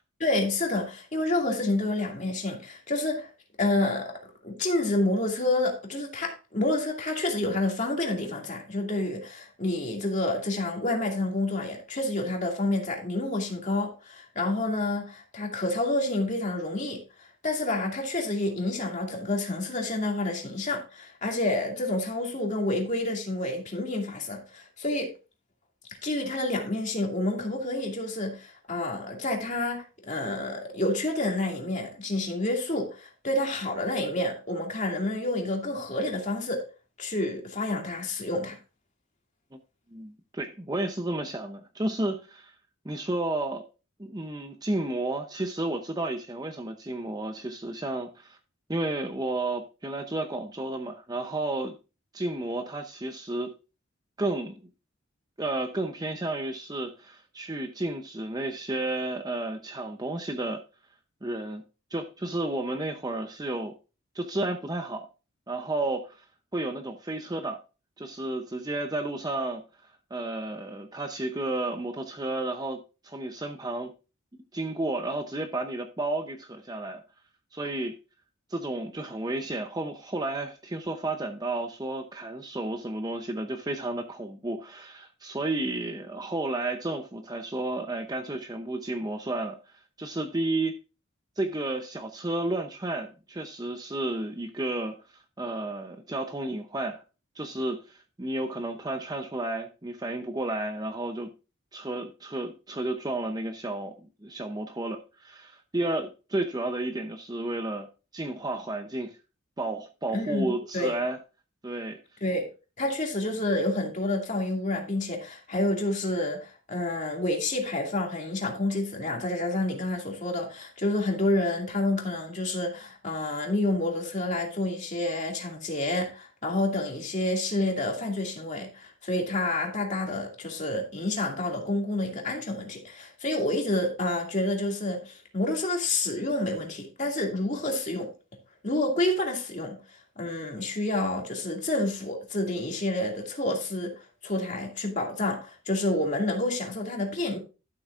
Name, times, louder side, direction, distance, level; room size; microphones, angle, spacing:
voice 1, 0.2-3.3 3.6-4.2 4.4-25.1 26.0-36.6 37.0-38.6 110.1-110.9 112.2-112.5 112.8-138.1 138.6-139.8 140.2-143.9 144.2-147.4, left 2 dB, 35° left, 2.4 m, -29 dB
voice 2, 39.9-42.5 42.8-43.6 44.0-48.4 48.7-51.8 52.1-53.5 54.2-54.5 55.4-60.6 61.2-61.6 61.9-63.7 64.1-65.1 65.5-66.2 66.5-67.6 68.0-73.9 74.5-77.0 77.5-78.0 78.5-89.6 90.0-90.8 91.4-95.0 95.4-97.0 97.4-101.3 101.7-107.9 108.1-109.2 109.6-111.2 111.6-112.0, right 2 dB, 20° right, 0.7 m, -32 dB
12.5 x 7.7 x 2.5 m
head